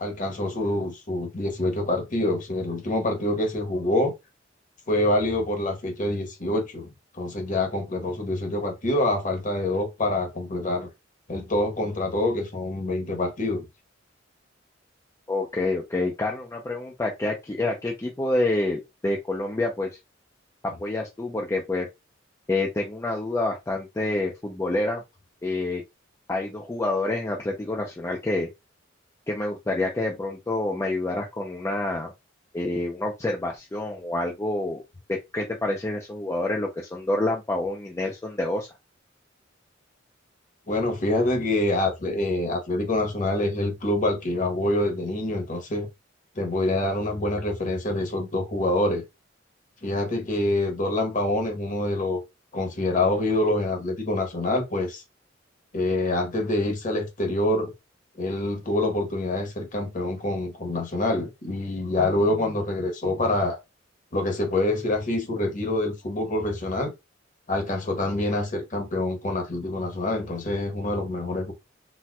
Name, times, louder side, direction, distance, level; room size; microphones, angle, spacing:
voice 1, 0.0-4.1 4.9-6.9 7.2-10.9 11.3-13.6 40.7-45.9 46.3-49.0 49.8-52.2 52.5-55.0 55.7-57.7 58.1-63.6 64.1-66.9 67.5-71.5, left 1 dB, 40° left, 1.0 m, -26 dB
voice 2, 15.3-19.9 20.8-21.9 22.5-25.0 25.4-25.8 26.3-28.5 29.3-32.1 32.5-34.8 35.1-38.7, left 2 dB, 15° left, 0.4 m, -27 dB
4.1 x 2.1 x 2.2 m
head